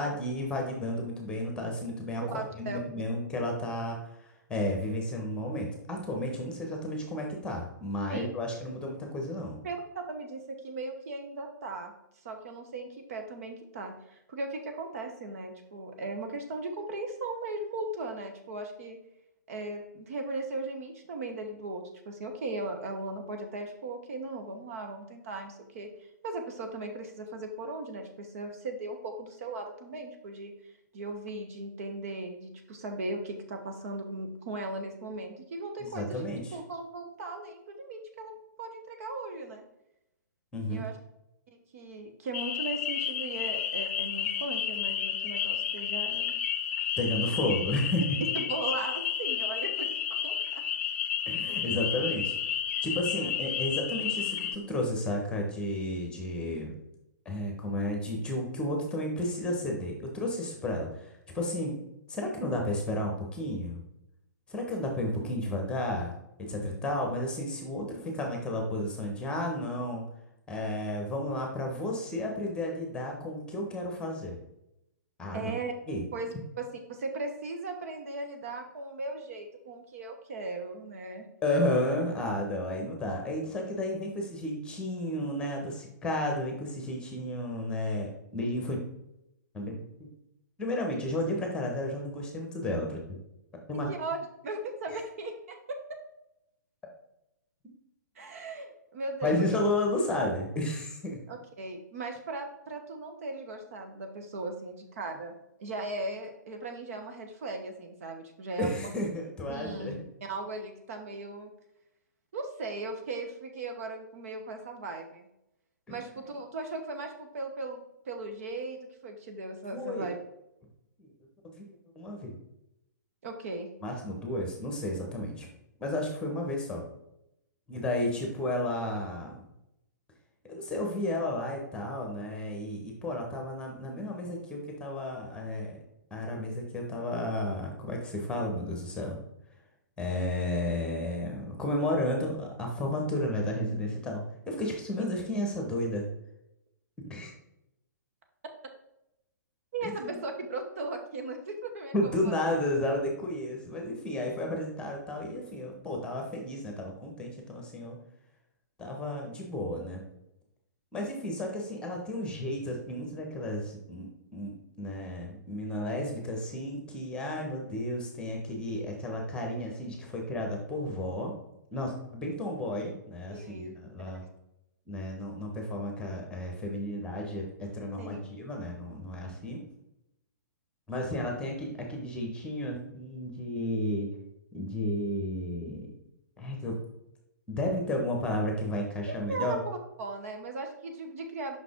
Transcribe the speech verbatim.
e validando muito bem, não tá assim muito bem, O acolhendo muito bem o que ela tá é, vivenciando no momento. Atualmente, eu não sei exatamente como é que tá, mas eu sim. acho que não mudou muita coisa, não. Pelo que ela me disse aqui, meio que ainda tá, só que eu não sei em que pé também que tá. Porque o que que acontece, né, tipo, é uma questão de compreensão mesmo mútua, né, tipo, eu acho que, eh, reconhecer os limites também dali do outro, tipo assim, ok, ela a Luana pode até, tipo, ok, não, vamos lá, vamos tentar, não sei o quê, mas a pessoa também precisa fazer por onde, né, tipo, precisa ceder um pouco do seu lado também, tipo, de de ouvir, de entender, de, tipo, saber o que que tá passando com com ela nesse momento, e que vão ter coisas que, tipo, Exatamente. vão vão tá além do limite que ela pode entregar hoje, né. E eu Uhum. acho que que que é muito nesse sentido e é é é minha fã, que eu imagino que o negócio esteja Pegando fogo. vou lá assim, olha, eu vou te contar. Exatamente. Tipo assim, é é exatamente isso que tu trouxe, saca? De, de, é, como é? De, de o que o outro também precisa ceder. Eu trouxe isso pra ela. Tipo assim, será que não dá pra esperar um pouquinho? Será que não dá pra ir um pouquinho devagar? Etc e tal. Mas assim, se o outro ficar naquela posição de, ah, não, é, vamos lá pra você aprender a lidar com o que eu quero fazer. Ah, não. É, E, coisa tipo assim, você precisa aprender a lidar com o meu jeito, com o que eu quero, né. aham. Ah, não, aí não dá. Aí, só que daí vem com esse jeitinho, né, adocicado, vem com esse jeitinho, né, meio infantil. Primeiramente, eu já olhei pra cara dela, eu já não gostei muito dela. pra- Tem uma... Que ódio, eu também. Meu Mas Deus, isso e ela não sabe. ok, mas pra pra tu não teres gostado da pessoa, assim, de cara, já é já pra mim já é uma red flag, assim, sabe, tipo, já é alguma coisa, Tu hum, acha? tem algo ali que tá meio não sei, eu fiquei fiquei agora com- meio com essa vibe. Mas, tipo, tu tu achou que foi mais, tipo, pelo pelo pelo jeito, que foi que te deu essa essa Foi. vibe? Eu só vi uma vez. Ok. Máximo duas, não sei exatamente. Mas acho que foi uma vez só. E daí, tipo, ela. Eu não sei, eu vi ela lá e tal, né? E, e, pô, ela tava na, na mesma mesa que eu que tava. É, era a mesa que eu tava. Como é que se fala, meu Deus do céu? É, comemorando a formatura, né, da residência e tal. Eu fiquei tipo assim, meu Deus, quem é essa doida? Quem é essa pessoa que brotou aqui no na minha Do formatura? nada, eu nem conheço. Mas enfim, aí foi apresentado e tal. E assim, eu, pô, tava feliz, né? Tava contente, então assim, eu tava de boa, né? Mas enfim, só que assim, ela tem um jeito, assim, muito daquelas, hum, hum, né, mina lésbica, assim, que, ai meu Deus, tem aquele, aquela carinha, assim, de que foi criada por vó. Nossa, bem tomboy, né, assim, Isso, ela, né, não, não performa com a é, feminilidade sim. heteronormativa, né, não, não é assim. Mas assim, ela tem aquele, aquele jeitinho, assim, de, de... Ai, eu- deve ter alguma palavra que vai encaixar melhor. Ela porra, né, mas eu acho que de de criado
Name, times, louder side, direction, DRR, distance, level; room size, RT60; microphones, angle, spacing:
voice 1, 0.0-4.0 4.5-9.6 35.8-36.6 40.5-40.9 47.0-48.2 51.3-52.3 52.8-56.8 57.2-61.8 62.1-63.8 64.5-66.1 66.5-70.0 70.5-74.4 75.2-75.5 75.9-76.0 81.4-88.8 89.5-89.8 90.6-93.0 93.7-93.9 94.9-95.0 99.2-101.2 108.6-109.9 115.9-116.0 119.7-120.1 121.0-121.1 121.9-122.3 123.8-125.5 125.8-126.8 127.7-129.4 130.4-135.8 136.1-139.2 140.0-146.1 147.0-147.3 149.8-150.1 151.9-158.0 158.8-160.0 160.9-171.3 171.7-174.2 174.9-179.6 180.9-184.1 184.5-185.9 186.4-186.8 187.5-189.6, left 1 dB, 10° left, 2 dB, 1.3 m, -32 dB
voice 2, 2.2-3.0 8.1-8.3 9.6-11.9 12.2-19.0 19.5-25.9 26.2-30.5 30.9-36.2 36.5-38.3 38.6-39.6 40.7-41.0 41.5-46.3 48.3-50.6 51.5-51.6 52.0-52.2 53.2-53.3 62.2-62.6 75.3-75.7 76.1-81.3 93.9-94.2 94.4-96.0 98.2-99.3 101.3-105.3 105.6-108.9 109.5-109.9 110.3-111.5 112.3-115.3 115.9-120.2 123.2-123.7 149.7-152.3 173.3-173.7 178.0-178.2 189.1-189.6 190.0-191.6, right 2 dB, 50° right, 4 dB, 1.0 m, -37 dB
sound 1, 42.3-54.6, left 9 dB, 40° left, 0.6 m, -31 dB
5.8 x 5.7 x 3.7 m, 0.84 s
figure-of-eight pair, 120°, 10 cm